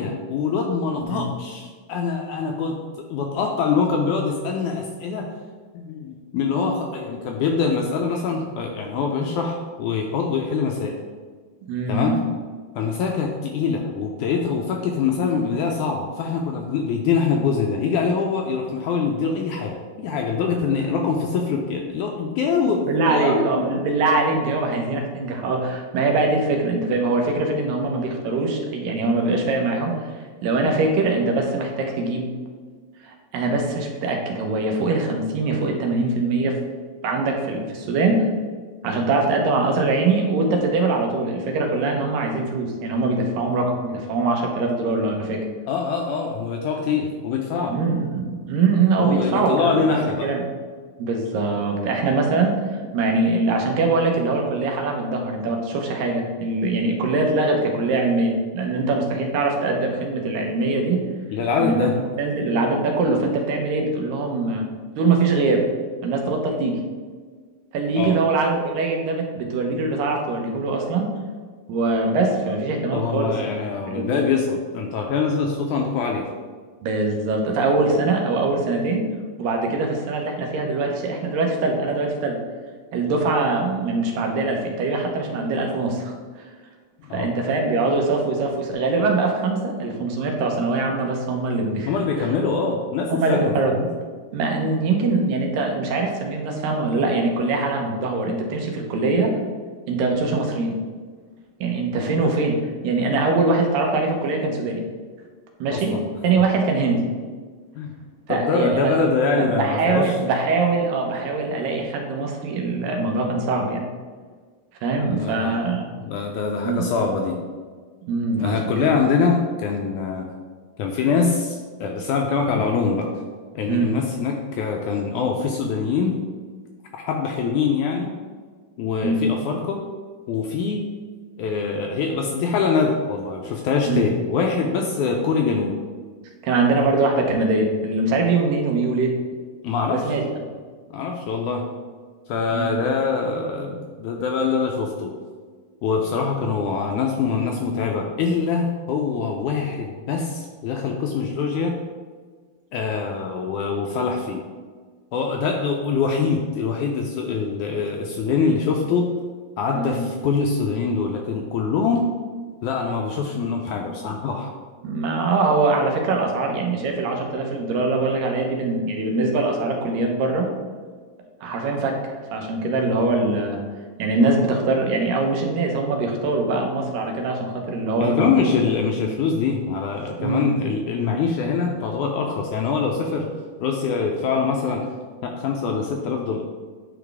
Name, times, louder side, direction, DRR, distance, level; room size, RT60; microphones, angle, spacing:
voice 1, 0.0-5.3 5.7-10.9 11.9-12.2 12.8-23.7 45.7-47.8 49.0-50.3 61.3-62.0 68.0-68.2 72.9-76.3 87.1-87.3 91.9-93.9 102.0-102.2 105.7-106.0 107.8-107.9 108.3-110.1 115.1-115.7 116.0-117.4 118.4-120.3 120.8-123.1 123.6-126.2 126.9-128.1 128.8-129.8 130.3-130.8 131.4-135.7 139.6-140.1 140.9-141.6 142.3-145.1 145.8-151.8 152.7-154.4 155.1-159.1 159.6-162.1 162.6-164.5 178.0-183.3 183.6-184.8 185.2-186.4, left 5 dB, 85° left, 2 dB, 1.8 m, -24 dB
voice 2, 11.7-12.3 20.6-20.9 22.7-32.3 33.0-36.6 37.0-38.3 38.8-45.4 47.7-50.5 51.0-61.0 61.6-61.9 62.2-64.6 65.0-65.6 66.0-66.8 67.7-71.1 71.7-73.4 73.9-74.2 76.8-79.0 79.4-82.4 82.9-86.5 87.1-91.9 92.2-92.4 93.1-93.7 94.3-99.4 99.9-100.8 101.6-102.6 102.8-104.9 105.6-106.0 106.2-107.1 108.3-109.0 109.4-113.8 114.8-115.9 116.6-116.9 118.1-118.9 123.7-123.9 129.0-129.3 133.9-134.1 136.4-139.1 139.9-140.4 142.5-142.8 159.7-160.0 164.8-170.5 171.4-173.6 174.0-178.5 180.2-180.5, right 3 dB, 80° right, 2 dB, 2.6 m, -22 dB
9.8 x 4.0 x 3.5 m, 1.5 s
omnidirectional pair, 4.0 m